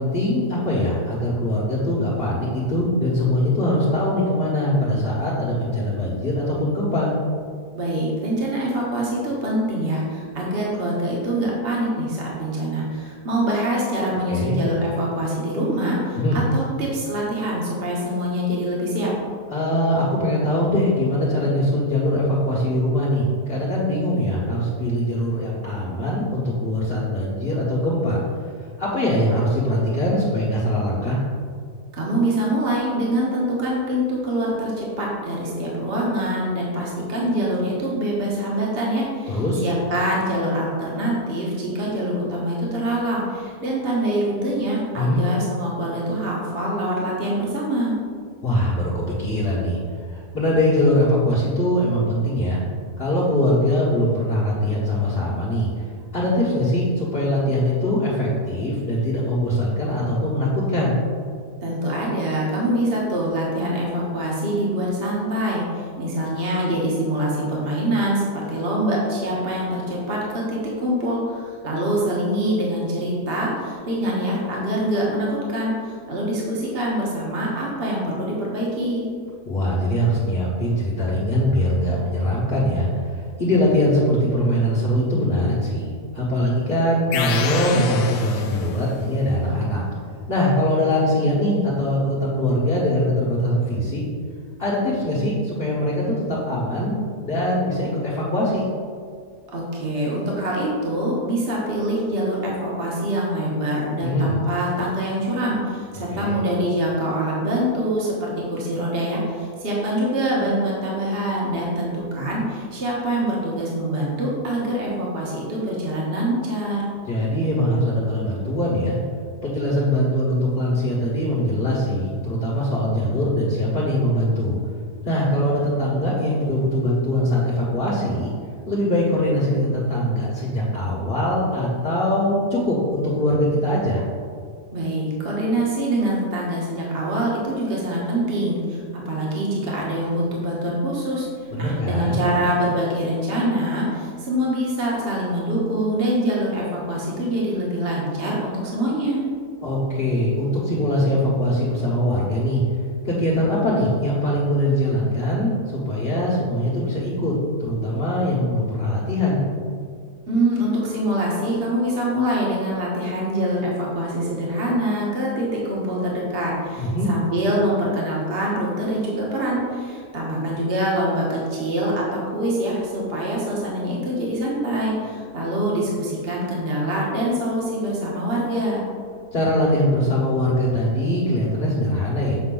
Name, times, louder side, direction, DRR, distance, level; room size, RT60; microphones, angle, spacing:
voice 1, 0.0-7.1 14.3-14.6 16.1-16.4 19.5-28.2 28.8-31.2 39.3-39.6 44.9-45.2 48.4-49.8 50.1-52.6 53.0-55.9 56.1-61.0 79.4-89.8 90.3-94.0 94.6-98.6 104.0-104.4 106.1-106.4 117.1-119.0 119.4-124.6 125.0-128.3 128.7-134.0 141.5-142.3 149.6-152.6 153.0-157.3 157.6-159.5 166.8-167.1 179.3-182.4, left 1 dB, 40° left, -8 dB, 1.5 m, -22 dB
voice 2, 7.7-16.2 16.5-19.1 31.9-48.0 61.6-79.1 99.5-116.8 134.7-141.3 141.6-149.2 160.3-178.8, right 1 dB, 40° right, -4 dB, 1.6 m, -24 dB
sound 1, 87.1-89.0, left 6 dB, 65° left, 1.0 m, -28 dB
7.5 x 5.5 x 3.9 m, 2.1 s
omnidirectional pair, 1.7 m